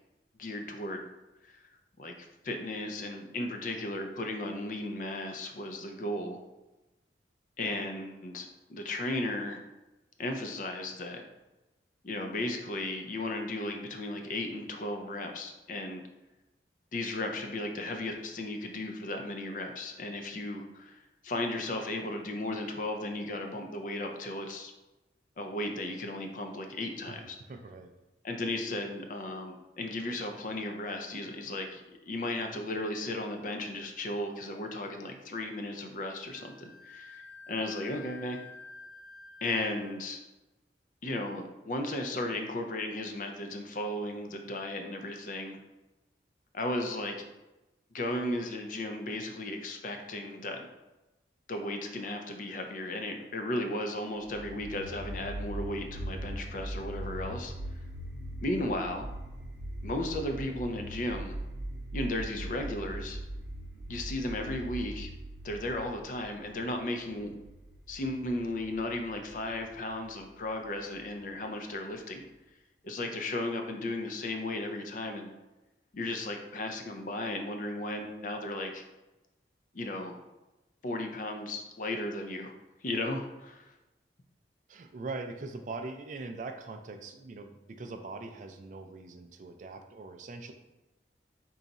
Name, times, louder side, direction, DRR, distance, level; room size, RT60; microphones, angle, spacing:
voice 1, 0.4-1.1 1.4-1.6 2.0-6.4 7.6-9.6 10.2-11.2 12.0-16.0 16.9-24.7 25.4-27.4 28.2-38.4 39.4-40.2 41.0-45.6 46.5-47.3 47.9-50.7 51.5-57.5 58.4-59.1 59.8-61.4 61.9-63.2 63.9-65.1 65.4-67.3 67.9-72.2 72.8-75.3 75.9-78.8 79.7-80.2 80.8-82.5 82.8-83.7, left 1 dB, 50° left, 4 dB, 0.4 m, -35 dB
voice 2, 27.5-27.9 84.7-90.5, right 3 dB, 45° right, 6 dB, 0.3 m, -41 dB
Wind instrument woodwind instrument, 36.3-40.0, left 3 dB, 85° left, 0.8 m, -50 dB
sound 1, 54.2-71.3, right 1 dB, 70° right, 0.7 m, -41 dB
3.9 x 2.3 x 4.0 m, 1.0 s
head